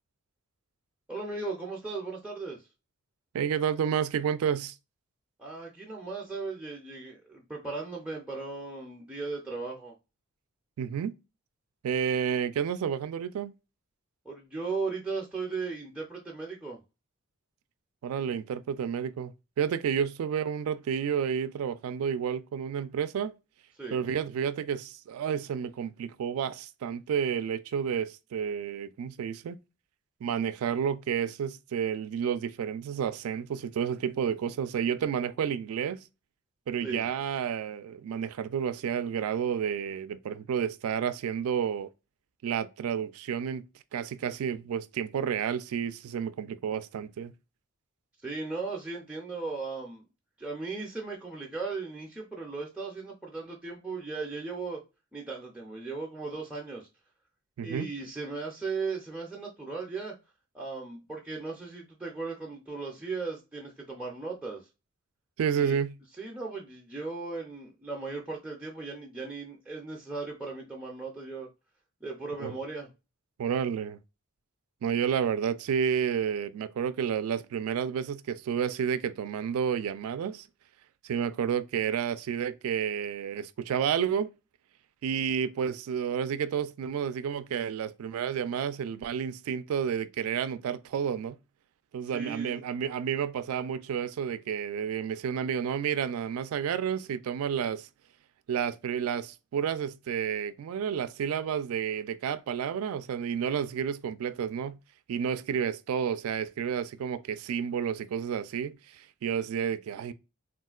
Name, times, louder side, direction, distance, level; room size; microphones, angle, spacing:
voice 1, 1.1-2.6 5.4-9.9 14.3-16.8 23.8-24.0 36.8-37.1 48.2-50.0 50.4-54.8 55.1-56.9 57.6-60.1 60.5-64.7 65.6-65.8 66.2-71.5 72.0-72.9 92.1-92.6, right 4 dB, 5° right, 0.4 m, -37 dB
voice 2, 3.3-4.8 10.8-11.1 11.8-13.5 18.0-23.3 23.9-29.6 30.2-36.0 36.7-41.9 42.4-43.6 43.9-47.3 57.6-57.9 65.4-66.0 72.4-72.5 73.4-74.0 74.8-80.5 81.0-84.3 85.0-91.4 91.9-97.9 98.5-104.8 105.1-110.1, right 8 dB, 80° right, 0.3 m, -30 dB
3.6 x 2.4 x 2.3 m
head